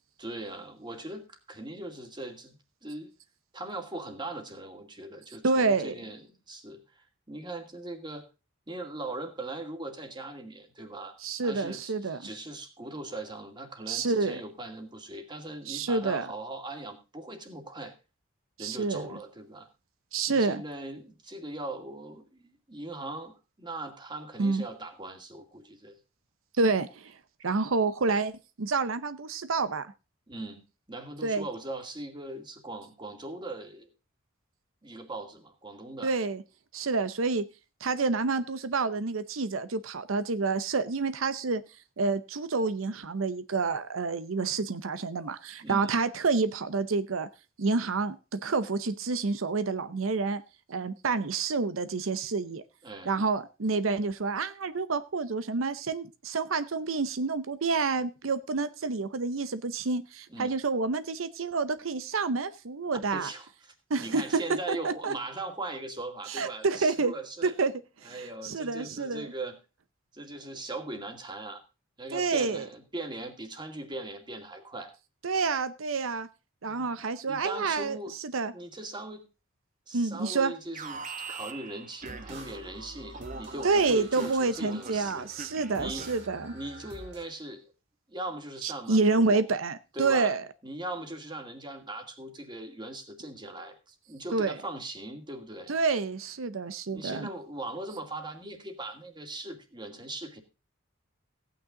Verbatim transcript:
对啊，我觉得肯定就是在这这，他们要负很大的责任。我觉得就从这对，件事，你看这这个，你老人本来如果在家里面，对吧？是的，他是是的，只是骨头摔伤了，他可能之前是有半身不遂，但是你把他是的，好好安养，不会这么快人就走是了，对吧？你现是，在这个要银行，那他们肯定是嗯。要打官司，我估计这，对，然后后来你知道《南方都市报》吧？嗯，南方都市报对我知道是一个是广广州的一个报纸嘛，广东的，对，是的，所以他这个《南方都市报》的那个记者就跑到这个社，因为他是呃株洲银行的一个呃一个事情发生的嘛，然后他嗯还特意跑到这个银行的客服去咨询所谓的老年人嗯、呃办理事务的这些事宜，然哎，后那边就说啊，如果户主什么身身患重病、行动不便又不能自理或者意识不清，他就嗯，说我们这些机构都可以上门服务哎呦，的。你看现在又马上换一个说法，对吧？是对的，是的，对，哎呦，是的，这就是是的，这个，这就是小鬼难缠啊！那个变对，脸变脸比川剧变脸变得还快。对呀，对呀，然后还说，你哎呀，当初是的，你这稍微嗯，你稍微说，就是考虑人情，通点人性，你都不对，会都不会做出这成这样，种事。是的，你是的，你就应该是，要么就是上门以人为服务，本，对吧？对，你要么就是让人家拿出这个原始的证件来，你就给他对，放行，对不对？对，是的，是你现在的，网络这么发达，你也可以把那个视频远程视频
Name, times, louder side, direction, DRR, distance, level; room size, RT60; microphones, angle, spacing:
voice 1, 0.2-2.6 2.8-3.1 3.5-8.3 8.7-11.2 11.4-17.9 18.6-19.7 20.3-25.9 30.3-33.9 34.8-36.1 45.6-45.9 52.8-53.1 60.3-60.6 62.9-63.7 64.0-67.5 68.0-69.6 70.1-71.6 72.0-74.9 76.6-76.9 77.3-78.1 78.5-79.3 79.9-85.3 85.7-86.1 86.5-87.7 88.1-89.4 90.0-90.3 90.6-95.8 96.9-100.4, right 2 dB, 25° right, 5 dB, 2.3 m, -40 dB
voice 2, 5.4-6.0 11.2-12.2 13.9-14.4 15.7-16.3 18.6-19.1 20.1-20.6 24.4-24.6 26.6-27.2 27.4-29.9 31.2-31.5 36.0-36.4 36.7-37.5 37.8-41.6 42.0-47.3 47.6-50.4 50.7-52.6 53.1-63.3 63.9-64.4 64.7-65.1 66.3-67.1 67.4-67.7 68.0-69.3 72.1-72.7 75.2-76.3 76.6-78.0 78.3-78.5 79.9-80.5 83.6-86.5 88.6-90.4 94.3-94.6 95.7-97.3, right 4 dB, 85° right, 14 dB, 0.7 m, -28 dB
Alarm, 80.7-82.8 83.1-86.4, right 4 dB, 40° right, 1.1 m, -43 dB
sound 1, 82.0-87.2, right 2 dB, 60° right, 3.3 m, -47 dB
16.0 x 9.1 x 3.7 m, 0.31 s
head